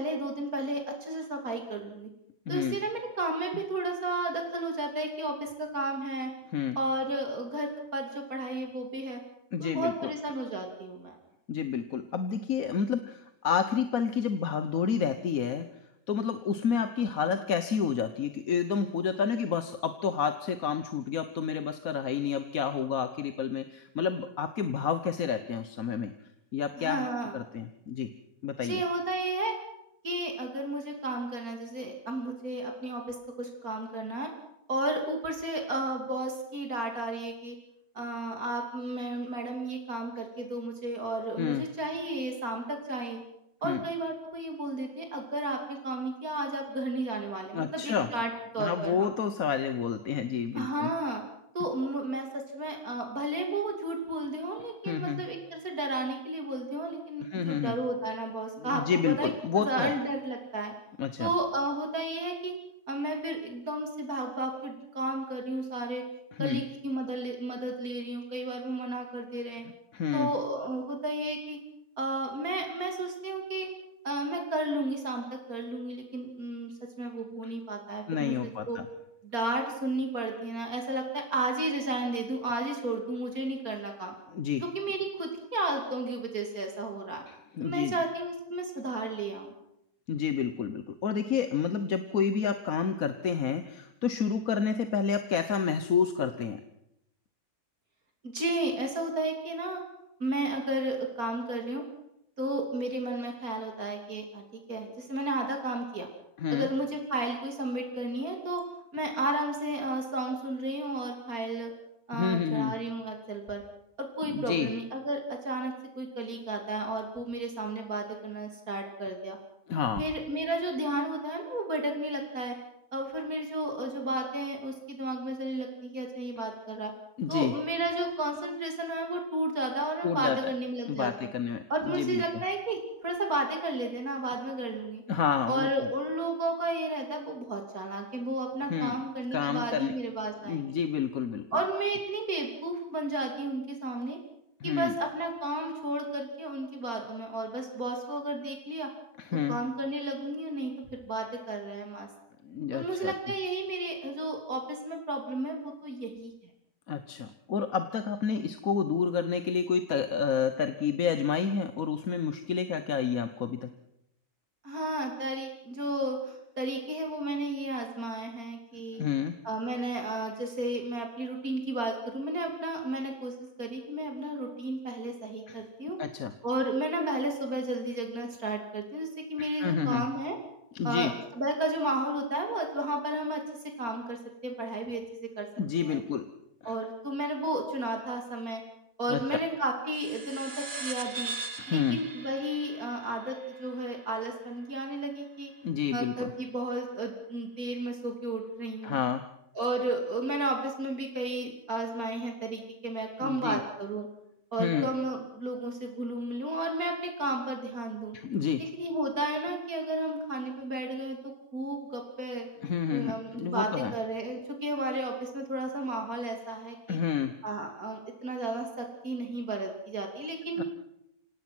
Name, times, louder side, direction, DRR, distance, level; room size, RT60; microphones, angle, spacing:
voice 1, 0.0-2.1 2.5-6.3 6.8-9.2 9.6-11.2 26.8-27.4 28.6-29.5 30.0-34.3 34.7-37.6 37.9-43.2 43.6-49.1 50.5-51.2 51.5-60.7 61.2-62.5 62.9-66.0 66.4-69.6 70.1-71.6 72.0-73.7 74.0-76.7 77.0-78.8 79.2-84.1 84.6-87.2 87.6-89.5 98.2-99.8 100.2-101.8 102.4-106.1 106.5-108.6 108.9-111.7 112.1-113.6 114.0-119.4 120.0-122.5 122.9-126.9 127.3-131.3 131.7-135.0 135.5-140.7 141.5-144.2 144.6-148.9 149.5-150.7 151.0-152.1 152.7-156.3 164.6-169.0 169.4-176.0 176.4-180.4 180.8-183.4 183.8-185.5 185.8-186.0 186.6-188.6 189.0-191.3 191.7-195.5 195.9-199.0 199.5-204.1 204.5-208.1 208.6-212.5 212.9-217.0 217.4-220.6, right 2 dB, 65° right, 3 dB, 3.4 m, -33 dB
voice 2, 9.5-10.1 11.5-15.7 16.1-26.1 26.5-27.1 27.3-28.1 28.4-28.8 41.4-41.6 43.6-43.8 47.5-48.1 48.6-50.9 54.9-55.2 57.2-57.7 58.6-59.9 61.0-61.3 66.4-66.6 69.9-70.3 78.1-78.8 84.3-84.6 87.3-87.9 90.1-96.6 106.4-106.7 112.1-112.7 114.3-114.7 119.7-120.0 127.2-127.5 130.0-130.4 130.9-132.2 135.1-135.9 138.7-139.0 139.3-139.9 140.4-141.4 144.6-144.9 149.2-149.6 152.4-153.1 156.9-163.7 169.0-169.3 175.5-175.6 176.0-176.3 179.4-180.0 180.7-181.1 185.6-186.3 186.6-186.7 189.1-189.2 191.6-192.0 195.6-196.3 198.8-199.2 203.2-203.6 204.6-204.9 208.1-208.6 212.6-213.9 216.9-217.3 220.6-220.7, left 7 dB, 65° left, 10 dB, 1.4 m, -29 dB
sound 1, 189.9-194.9, right 3 dB, 35° right, 1.3 m, -40 dB
26.5 x 18.0 x 6.1 m, 0.79 s
omnidirectional pair, 1.6 m